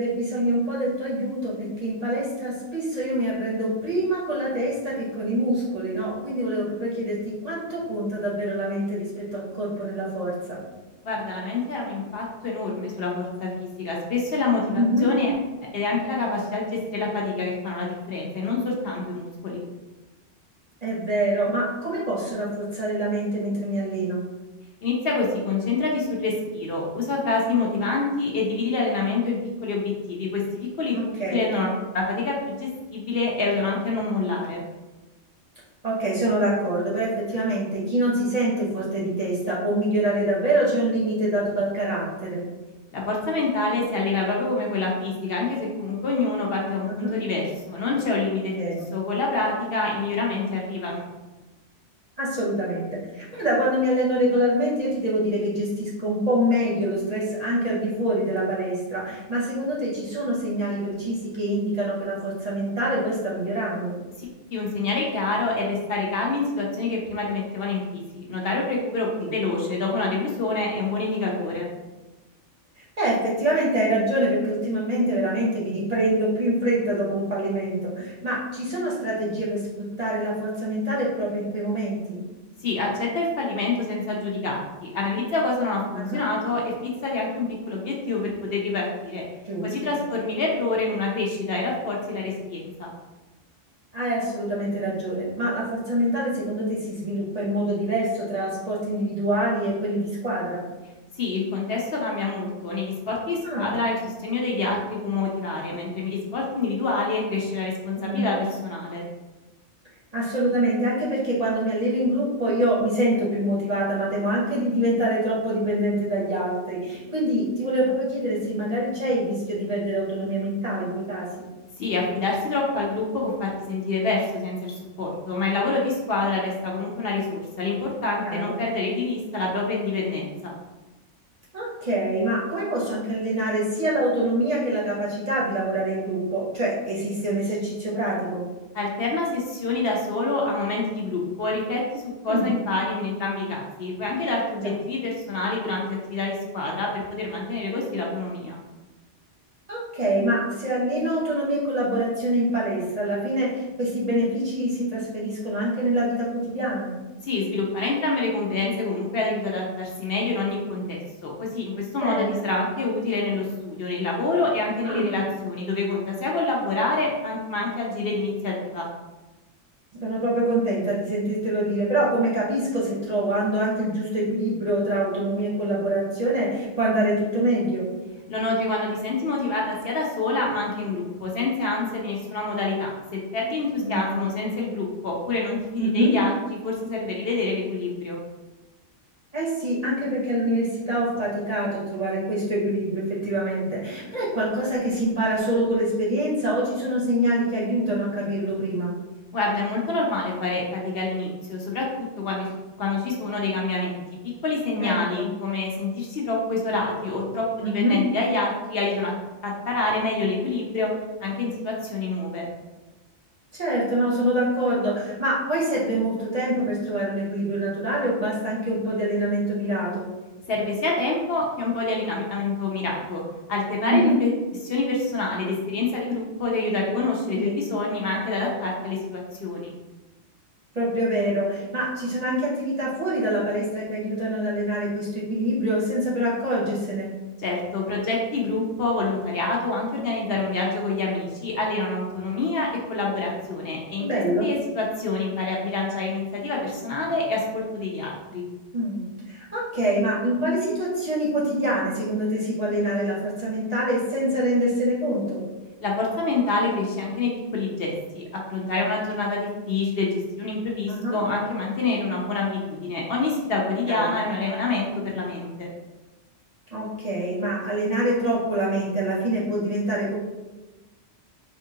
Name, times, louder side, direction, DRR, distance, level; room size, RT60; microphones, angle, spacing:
voice 1, 0.0-10.6 14.8-15.1 20.8-24.2 30.9-31.4 35.8-42.4 46.9-47.1 48.6-48.9 52.2-52.8 53.1-64.0 69.2-69.3 73.0-82.2 86.0-86.2 89.5-90.0 93.9-100.6 103.4-103.8 108.0-108.3 110.1-121.5 128.2-128.6 131.5-138.5 142.3-142.5 144.6-144.7 149.7-156.9 162.0-162.4 164.8-165.2 169.9-177.8 183.8-184.3 185.8-186.1 189.3-198.9 204.8-205.3 207.6-208.0 213.5-220.1 223.9-224.2 227.3-227.6 230.7-237.1 244.0-244.5 248.7-255.4 260.9-261.2 263.9-264.2 266.7-270.1, right 1 dB, 40° right, -5 dB, 0.6 m, -25 dB
voice 2, 11.1-15.3 15.7-19.6 24.8-34.6 42.9-48.5 48.9-51.1 64.2-71.7 82.6-89.2 89.6-92.9 101.2-109.0 121.8-130.5 138.7-148.6 157.3-168.9 178.3-186.3 186.6-188.2 199.3-202.5 202.8-204.0 204.4-209.1 209.4-210.9 211.2-212.5 220.5-223.2 223.5-224.3 224.6-229.7 237.4-244.1 244.4-248.4 255.8-265.7, left 3 dB, 65° left, -2 dB, 0.8 m, -27 dB
3.6 x 2.4 x 2.7 m, 1.1 s
omnidirectional pair, 1.2 m